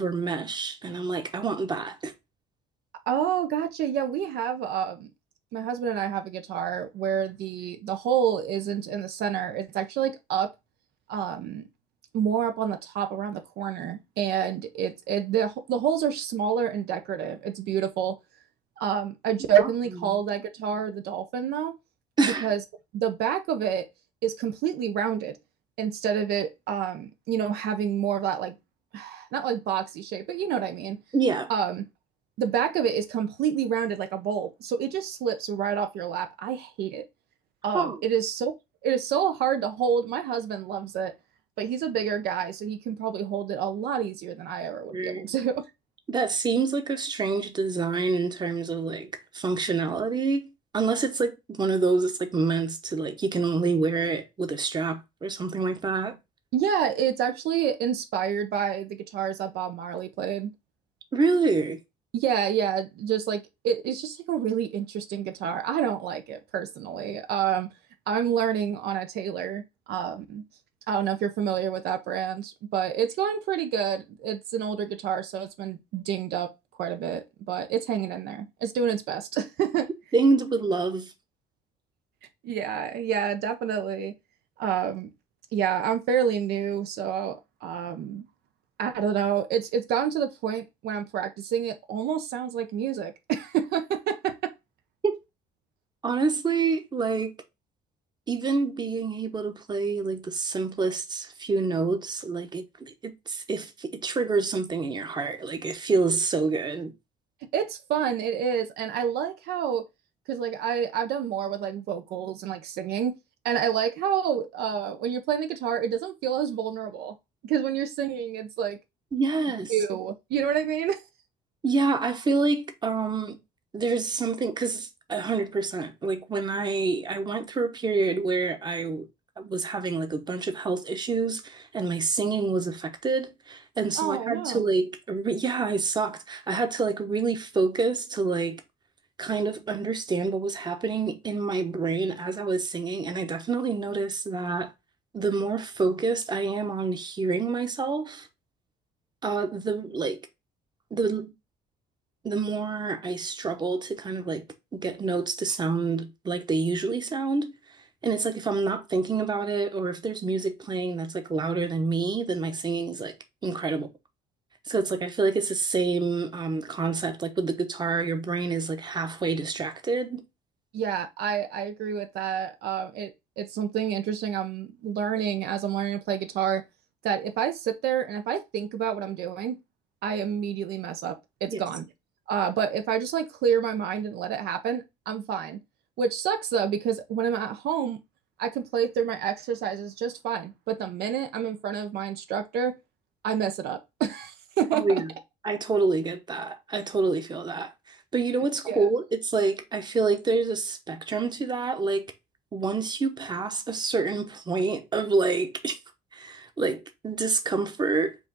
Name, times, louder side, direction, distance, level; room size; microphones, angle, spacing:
voice 1, 0.0-2.1 19.6-19.7 20.1-20.2 22.2-22.5 31.1-31.5 37.7-38.0 44.9-45.3 46.1-50.4 50.7-56.2 61.1-61.8 80.1-81.1 95.0-95.2 96.0-97.3 98.3-106.9 119.1-119.7 121.6-123.4 123.7-129.1 129.4-138.6 139.2-144.7 145.1-148.3 149.2-150.2 150.9-151.3 152.2-154.4 154.7-157.5 158.0-163.1 163.4-163.9 164.7-170.2 181.5-181.6 194.7-195.1 195.4-202.0 202.5-205.8 206.1-208.2, right 4 dB, 25° right, 0.9 m, -27 dB
voice 2, 3.1-5.1 5.5-10.5 11.1-11.7 12.1-18.2 18.8-21.7 22.2-22.6 22.9-23.9 24.2-25.4 25.8-28.5 28.9-31.0 31.5-31.8 32.4-37.0 37.6-38.5 38.8-41.1 41.6-45.6 56.5-60.5 62.1-67.7 68.1-69.6 69.9-70.4 70.9-76.5 76.8-79.9 82.4-84.1 84.6-85.1 85.5-88.3 88.8-94.5 107.5-109.9 110.3-113.2 113.4-117.1 117.4-118.8 119.7-121.0 134.0-134.6 170.7-176.6 177.0-179.6 180.0-181.9 182.3-185.6 186.0-188.0 188.4-192.8 193.2-195.0 198.7-198.9, right 8 dB, 70° right, 0.6 m, -28 dB
4.8 x 2.5 x 3.9 m
cardioid pair, 110°, 17 cm